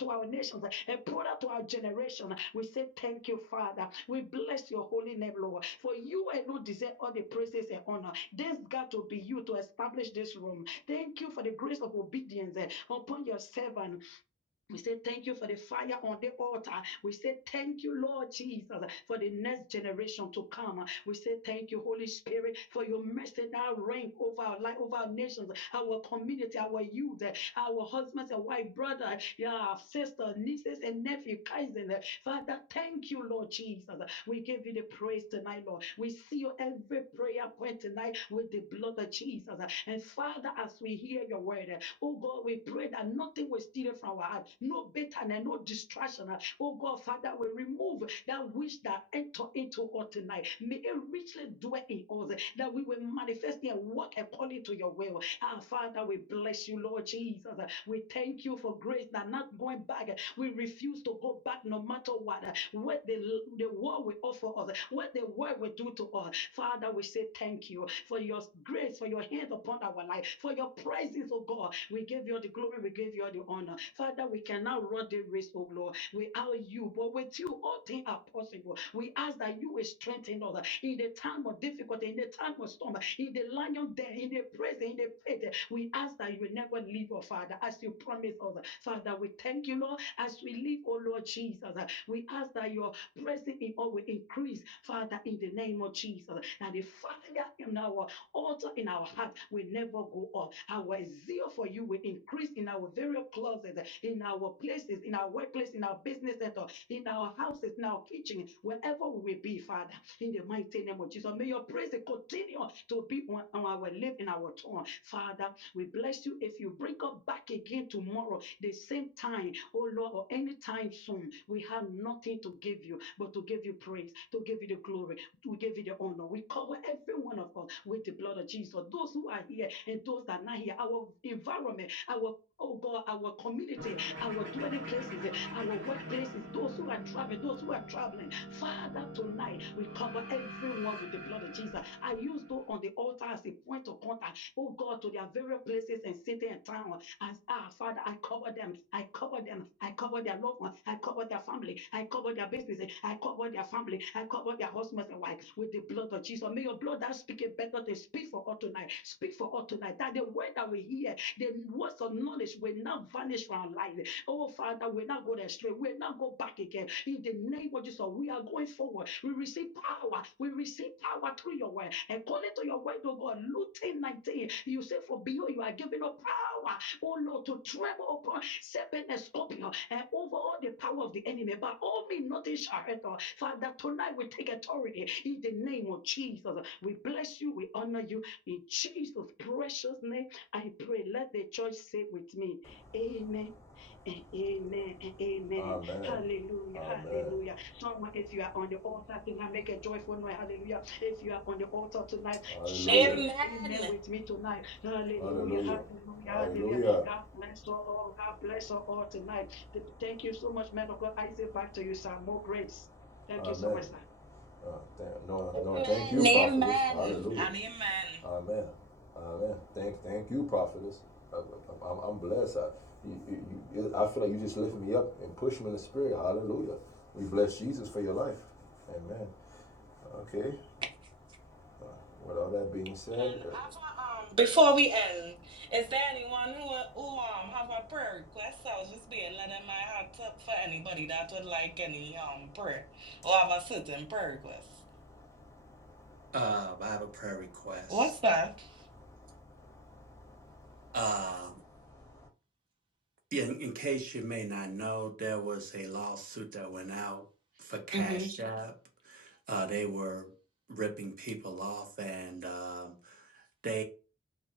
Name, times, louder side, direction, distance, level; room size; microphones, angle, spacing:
voice 1, 0.0-14.2 14.7-132.3 132.6-212.9 213.3-214.0, left 5 dB, 85° left, 0.4 m, -37 dB
sound 1, 133.7-142.7, right 1 dB, 70° right, 1.1 m, -45 dB
voice 2, 195.6-196.2 196.7-197.4 202.5-203.2 205.2-205.8 206.3-207.0 213.1-213.8 214.3-217.5 218.2-230.8 231.4-234.4 235.6-235.7 237.1-237.2 237.9-238.0 238.5-240.5 241.1-241.5 242.1-242.8 243.2-243.3 244.1-244.2 244.7-246.3 248.9-250.9 251.9-252.3, left 1 dB, 15° left, 0.7 m, -36 dB
voice 3, 202.9-203.9 215.5-218.2 233.2-244.6 247.9-248.7 257.9-258.3, right 2 dB, 25° right, 0.3 m, -31 dB
voice 4, 246.3-248.1 250.9-251.6 253.3-257.3 257.6-258.7 259.0-260.3 260.7-263.8, right 3 dB, 45° right, 0.7 m, -37 dB
3.3 x 2.2 x 2.8 m
head